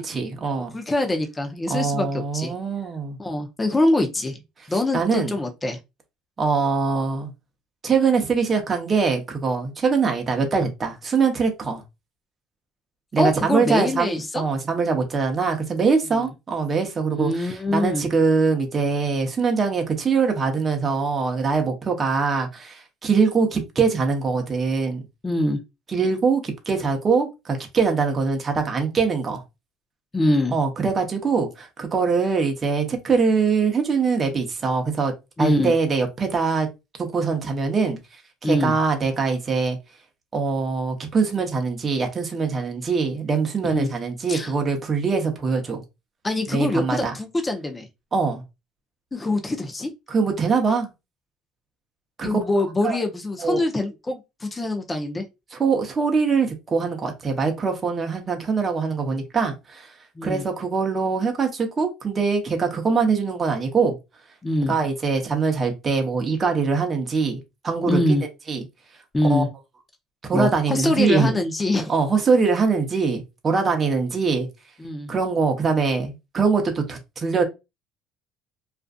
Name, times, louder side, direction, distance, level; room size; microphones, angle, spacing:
voice 1, 0.0-0.7 1.7-3.2 4.9-5.3 6.4-7.3 7.8-11.8 13.1-25.0 25.9-29.4 30.5-35.1 35.4-36.7 37.0-38.0 38.4-39.8 40.3-45.8 46.5-47.1 48.1-48.4 50.1-50.9 52.2-52.4 52.8-53.0 53.4-53.6 55.5-59.9 60.2-64.0 64.7-68.2 68.5-68.6 69.3-69.4 70.3-71.4 71.9-74.5 75.1-77.4, right 5 dB, 30° right, 0.8 m, -23 dB
voice 2, 0.6-2.5 3.2-4.4 4.7-5.8 13.2-14.4 16.1-16.3 17.2-18.0 25.2-25.6 30.1-30.6 35.4-35.7 38.4-38.8 43.6-43.9 44.3-44.5 46.2-47.9 49.1-49.9 52.2-55.3 60.2-60.4 64.4-64.8 67.8-68.2 69.1-69.5 70.3-71.9 74.8-75.1, left 1 dB, 20° left, 0.6 m, -24 dB
2.5 x 2.4 x 2.3 m
supercardioid pair, 90°, 0 cm